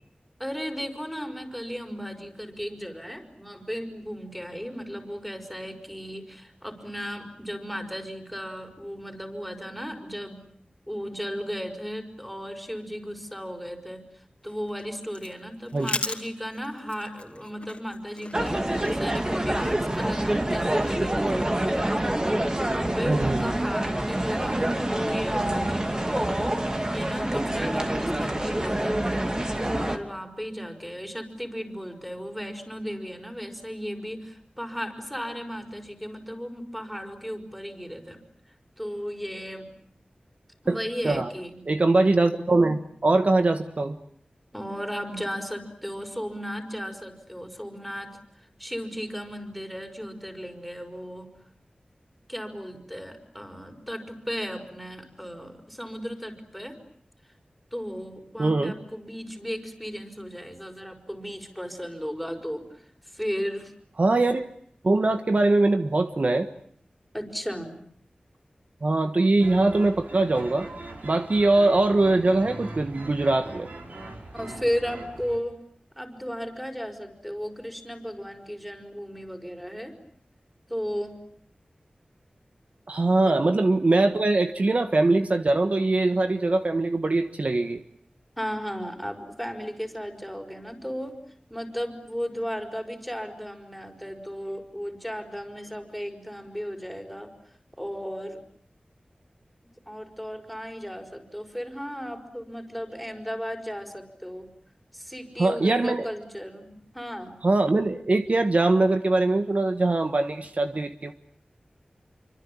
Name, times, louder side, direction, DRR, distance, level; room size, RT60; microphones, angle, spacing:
voice 1, 0.4-10.4 10.9-21.4 21.7-38.2 38.8-39.7 40.6-41.6 44.5-51.3 52.3-56.8 57.7-62.8 63.1-63.7 67.1-67.7 74.3-75.6 76.0-80.0 80.7-81.2 83.2-83.4 88.4-91.1 91.5-97.3 97.8-98.4 99.9-104.5 104.9-107.4, equal, ahead, 4 dB, 5.4 m, -35 dB
sound 1, 14.4-21.3, left 2 dB, 45° left, 2.8 m, -39 dB
sound 2, 18.3-30.0, right 1 dB, 25° right, 2.9 m, -26 dB
voice 2, 23.0-23.5 40.7-40.8 41.0-41.3 41.7-44.0 58.4-58.7 64.0-64.4 64.8-66.5 68.8-70.7 71.0-73.7 82.9-87.8 105.4-106.1 107.4-111.1, right 2 dB, 55° right, 8 dB, 1.4 m, -22 dB
sound 3, 69.4-75.4, right 2 dB, 80° right, 5.7 m, -41 dB
27.0 x 25.0 x 8.6 m, 0.63 s
wide cardioid pair, 75°, 3 cm